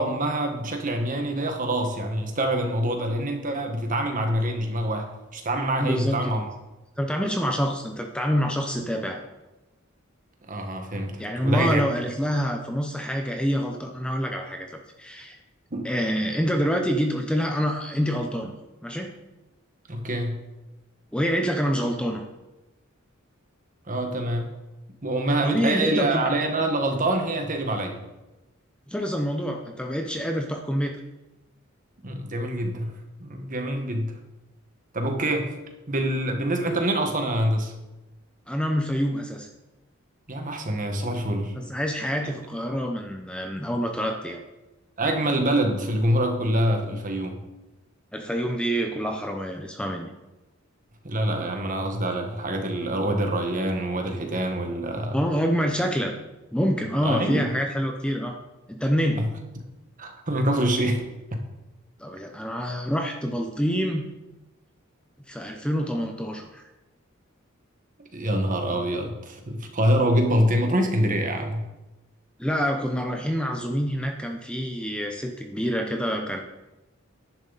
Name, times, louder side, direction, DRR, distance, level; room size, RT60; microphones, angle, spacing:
voice 1, 0.0-6.5 10.5-11.8 15.7-15.9 19.9-20.4 23.9-24.5 25.0-28.0 32.0-34.1 34.9-35.5 35.9-37.7 40.3-41.6 45.0-47.4 51.0-55.2 57.0-57.5 59.2-59.3 60.0-61.0 68.0-71.7, right 1 dB, 40° right, 4 dB, 1.6 m, -25 dB
voice 2, 5.8-6.3 7.0-9.2 11.2-15.4 15.8-18.5 18.8-19.1 21.1-22.2 25.3-26.3 28.9-31.0 38.5-39.5 41.5-44.4 48.1-50.1 55.1-56.1 56.5-58.4 58.7-59.2 62.0-64.1 65.3-66.6 72.4-76.4, equal, 5° left, 3 dB, 0.9 m, -27 dB
10.5 x 10.5 x 4.2 m, 1.0 s
head